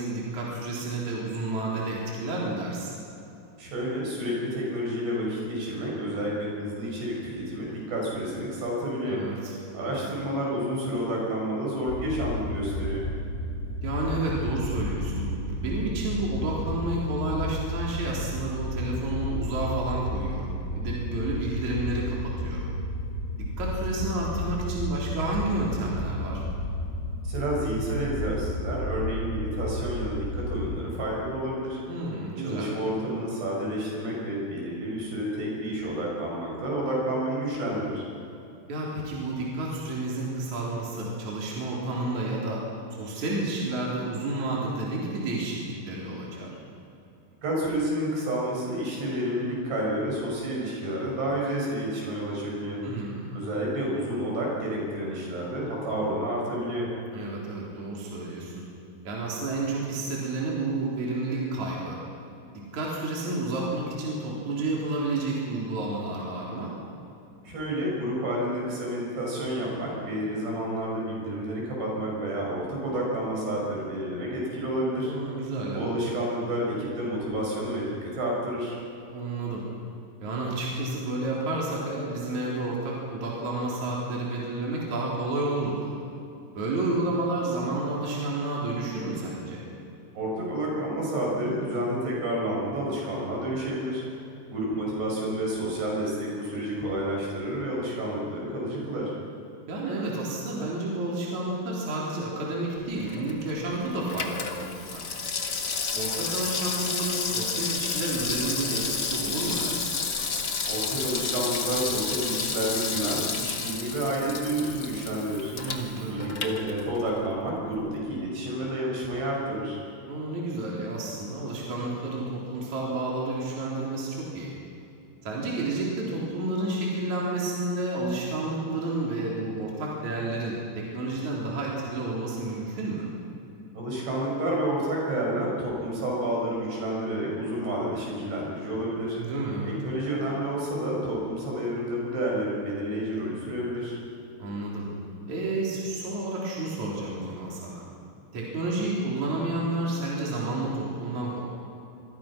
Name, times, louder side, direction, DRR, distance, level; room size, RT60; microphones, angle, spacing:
voice 1, 0.0-2.9 9.1-10.0 13.8-22.7 23.6-26.4 31.9-32.7 38.7-42.6 42.9-46.5 52.8-53.4 57.1-58.6 59.0-62.0 62.7-66.7 75.0-75.9 79.1-79.6 80.2-85.9 86.5-89.6 99.7-105.3 105.9-109.9 115.5-116.3 120.1-124.5 125.2-133.1 139.2-139.7 144.4-144.9 145.3-147.8 148.3-151.4, right 2 dB, 45° right, -4 dB, 4.9 m, -30 dB
voice 2, 3.6-9.2 9.7-13.0 27.2-31.8 32.4-38.1 47.4-53.1 53.3-56.9 67.4-75.1 75.7-78.8 90.1-94.0 94.5-99.1 110.7-115.5 116.0-119.8 133.7-139.2 139.6-144.0, right 1 dB, 75° right, -3 dB, 8.3 m, -30 dB
sound 1, 11.9-30.8, left 1 dB, 25° left, 3.8 m, -32 dB
Water tap faucet / Sink (filling or washing), 103.0-117.3 117.6-117.7, left 5 dB, 65° left, 1.0 m, -31 dB
27.0 x 23.5 x 6.2 m, 2.8 s
omnidirectional pair, 4.9 m